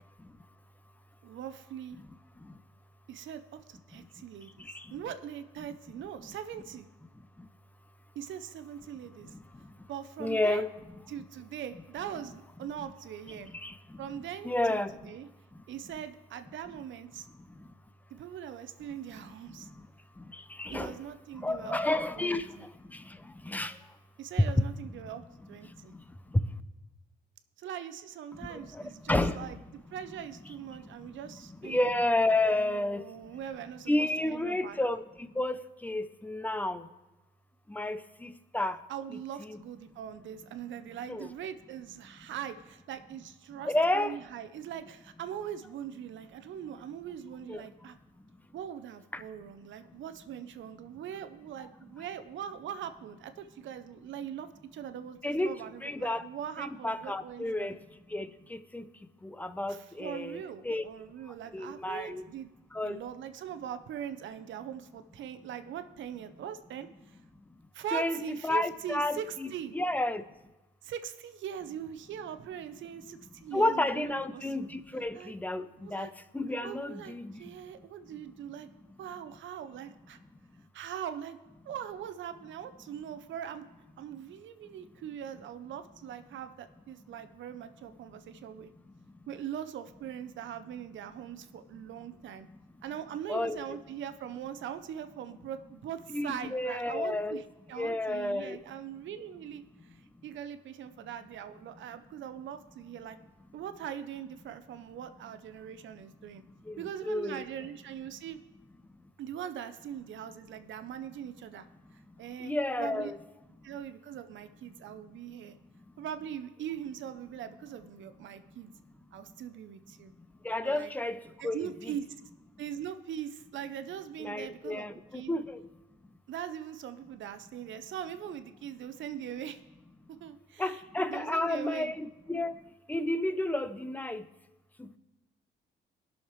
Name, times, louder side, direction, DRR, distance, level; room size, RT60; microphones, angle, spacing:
voice 1, 1.2-2.0 3.1-6.9 8.1-9.3 9.9-10.7 11.1-13.5 14.0-15.3 15.7-17.3 18.1-19.7 20.7-21.8 22.2-22.7 24.2-25.9 27.6-29.6 29.9-31.9 32.5-34.8 38.9-48.0 48.5-57.8 59.7-62.5 62.8-67.2 67.7-69.7 70.8-74.6 75.1-75.3 75.8-76.1 76.6-78.7 79.0-80.2 80.7-81.4 81.6-83.6 84.0-88.7 89.3-92.5 92.8-103.2 103.5-106.4 106.8-108.4 109.2-111.7 111.9-113.1 113.6-115.6 116.0-118.7 119.1-120.1 120.6-120.9 121.4-122.1 122.6-125.3 126.3-129.6 130.1-130.8 131.1-131.9, right 9 dB, 70° right, 10 dB, 0.7 m, -41 dB
voice 2, 10.2-10.7 13.4-14.0 14.4-15.0 20.2-21.0 21.4-22.5 22.9-23.7 26.3-26.4 28.4-29.5 31.6-33.0 33.9-35.0 35.3-36.9 37.7-38.8 39.4-39.6 41.1-41.3 43.6-44.2 47.5-47.6 49.1-49.2 55.2-55.6 55.8-56.2 56.6-57.8 58.1-58.8 59.2-60.8 61.5-62.2 62.7-63.0 67.9-70.2 73.5-77.4 93.3-93.6 96.1-97.4 97.8-98.6 106.7-106.8 107.1-107.4 112.4-113.2 120.4-121.7 124.2-125.6 130.6-132.5 132.9-134.2 134.8-135.0, left 1 dB, 10° left, 12 dB, 0.6 m, -31 dB
19.0 x 6.5 x 3.2 m, 1.1 s
cardioid pair, 90°, 20 cm